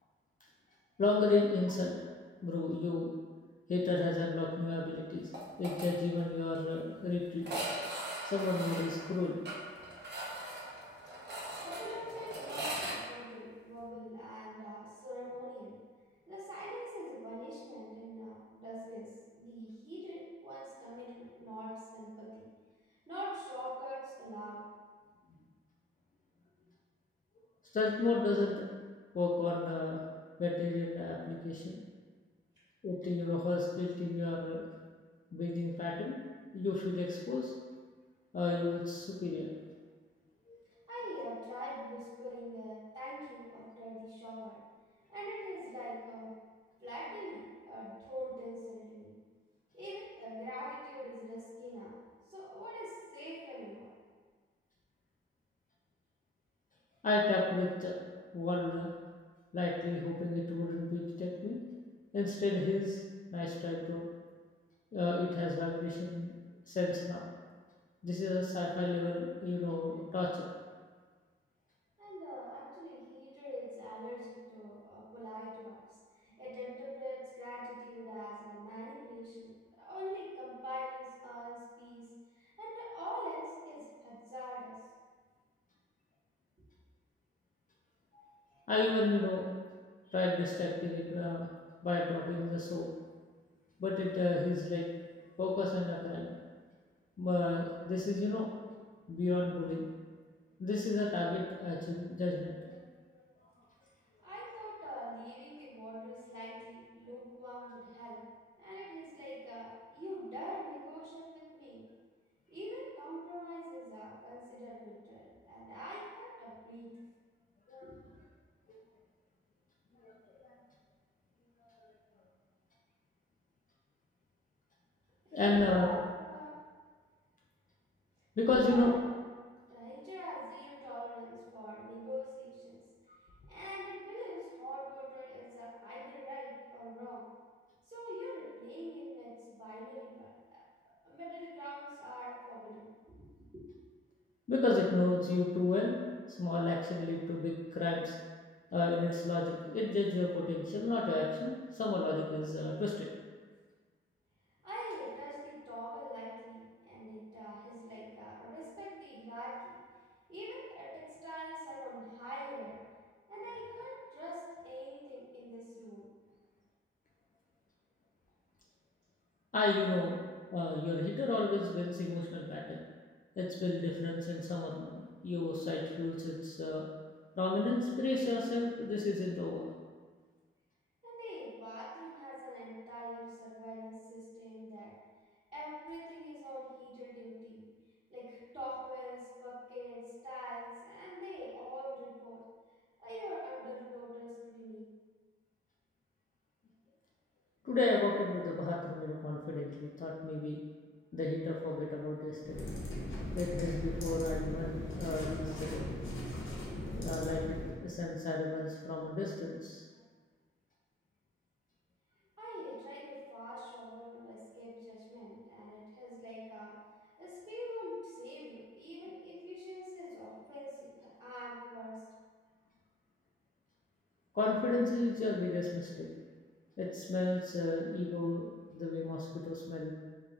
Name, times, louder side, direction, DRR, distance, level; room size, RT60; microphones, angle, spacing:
voice 1, 1.0-2.0 2.4-3.1 3.7-5.3 5.6-7.6 8.2-9.4 27.7-28.7 29.1-30.0 30.4-31.8 32.8-34.6 35.3-36.2 36.5-37.5 38.3-39.5 40.5-40.6 57.0-58.0 58.3-58.9 59.5-61.6 62.1-63.0 63.3-64.1 64.9-66.3 66.7-67.2 68.0-70.5 88.1-88.2 88.7-89.5 90.1-91.5 91.8-92.9 93.8-94.9 95.4-96.4 97.2-98.5 99.1-99.9 100.6-102.8 117.7-117.9 118.7-118.8 120.0-120.1 120.4-120.5 125.3-125.9 128.4-128.9 133.1-133.2 144.5-146.0 146.3-148.2 148.7-153.1 169.5-170.2 170.5-172.8 173.4-176.9 177.4-179.7 197.6-200.6 201.1-202.7 203.3-205.9 206.9-209.8 224.3-226.1 226.8-229.9, left 3 dB, 40° left, -3 dB, 0.4 m, -33 dB
sound 1, 5.3-5.9 6.2-6.3 6.5-6.6 7.4-13.0, right 1 dB, 60° right, 0.8 m, -40 dB
voice 2, 11.6-15.7 16.3-19.1 19.3-22.5 23.1-24.6 40.9-44.6 45.1-46.3 46.8-49.1 49.7-51.9 52.2-53.9 72.0-75.8 76.2-82.0 82.3-84.7 104.2-108.2 108.6-111.8 112.5-116.9 117.8-118.2 125.2-126.6 128.5-128.9 129.7-132.8 133.5-137.2 137.9-140.6 141.0-143.2 143.5-143.6 154.6-159.8 160.3-162.8 163.3-166.0 181.0-184.9 185.5-187.6 188.1-192.4 193.0-194.9 212.4-216.7 217.2-222.0, equal, 35° right, -14 dB, 1.2 m, -45 dB
sound 2, 202.4-207.8, left 1 dB, 75° left, 0.6 m, -39 dB
3.7 x 3.2 x 2.3 m, 1.5 s
wide cardioid pair, 90°, 20 cm